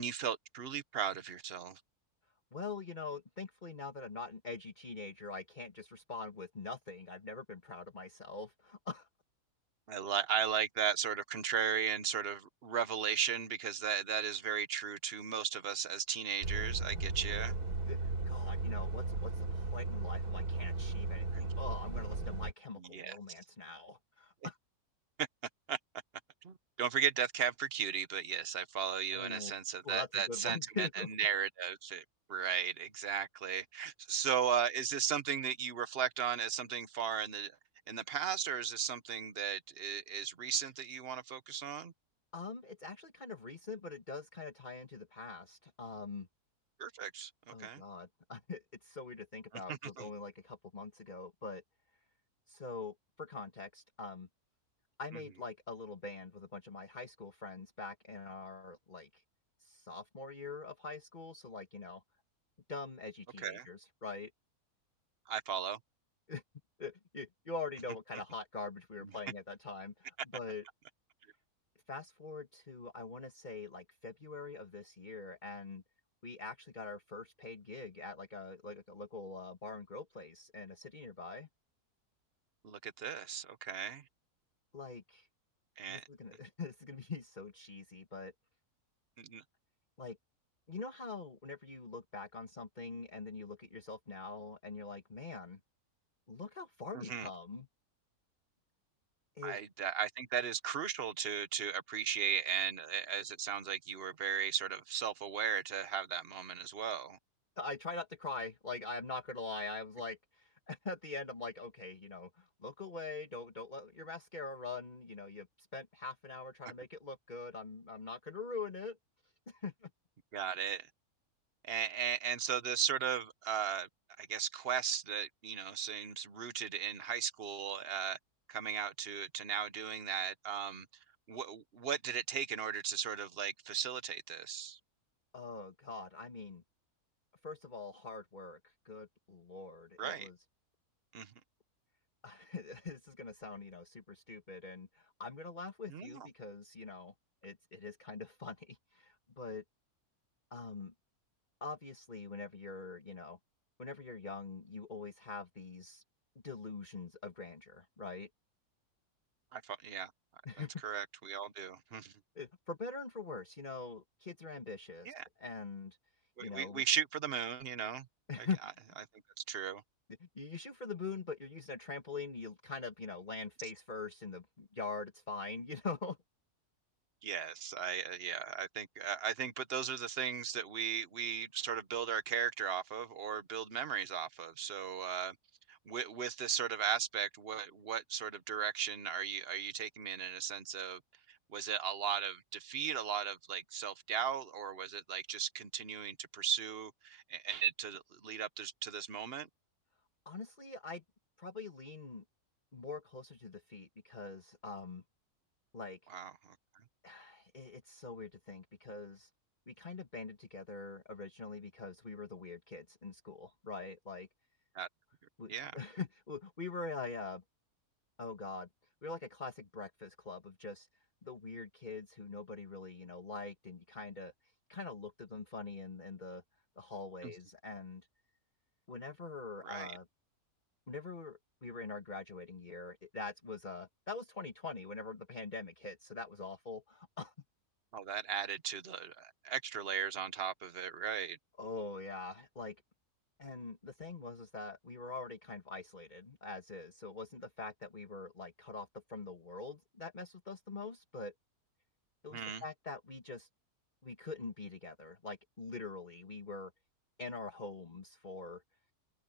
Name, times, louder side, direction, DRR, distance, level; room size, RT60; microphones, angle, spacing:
voice 1, 0.0-1.8 9.9-17.5 21.3-21.4 22.9-23.2 25.2-25.3 25.7-25.8 26.4-32.0 32.3-37.5 37.9-41.9 46.8-47.8 49.7-50.1 63.4-63.7 65.3-65.8 82.6-84.0 85.8-86.0 89.2-89.4 96.9-97.3 99.4-107.2 120.3-120.9 121.7-123.9 124.2-128.2 128.5-130.9 131.3-134.8 140.0-140.3 141.1-141.3 145.9-146.3 159.5-160.1 160.8-162.1 165.0-165.2 166.4-168.1 168.4-168.5 169.5-169.8 177.2-185.3 185.7-191.0 191.3-199.5 206.1-206.3 214.7-214.9 215.5-215.7 227.2-227.3 229.6-229.9 237.9-241.4 252.3-252.6, right 8 dB, 45° right, 1.2 m, -36 dB
voice 2, 2.5-9.1 17.8-24.6 29.1-29.5 29.8-31.1 42.3-46.3 47.5-51.6 52.5-54.3 55.0-59.2 59.6-62.0 62.7-64.3 66.3-66.4 66.8-70.6 71.9-75.8 76.2-81.5 84.7-85.3 85.9-88.3 90.0-90.2 90.7-95.6 96.3-97.7 99.4-99.6 107.6-119.0 119.5-119.9 135.3-136.6 137.4-140.4 142.2-147.1 147.4-149.6 150.5-150.9 151.6-153.4 153.8-156.0 156.4-158.3 160.5-160.8 162.4-166.0 166.4-166.8 168.3-168.7 170.2-176.2 200.3-201.0 201.4-202.2 202.7-205.0 205.7-206.0 207.0-209.3 209.7-214.3 215.4-217.4 218.2-218.7 219.0-220.9 221.2-224.3 224.7-226.4 226.8-228.1 228.9-230.1 230.9-237.3 241.6-242.8 243.4-251.3 252.2-253.5 254.0-256.7 257.2-258.6, left 4 dB, 30° left, 1.8 m, -44 dB
Truck, 16.4-22.5, right 3 dB, 90° right, 3.9 m, -36 dB
open air
omnidirectional pair, 1.6 m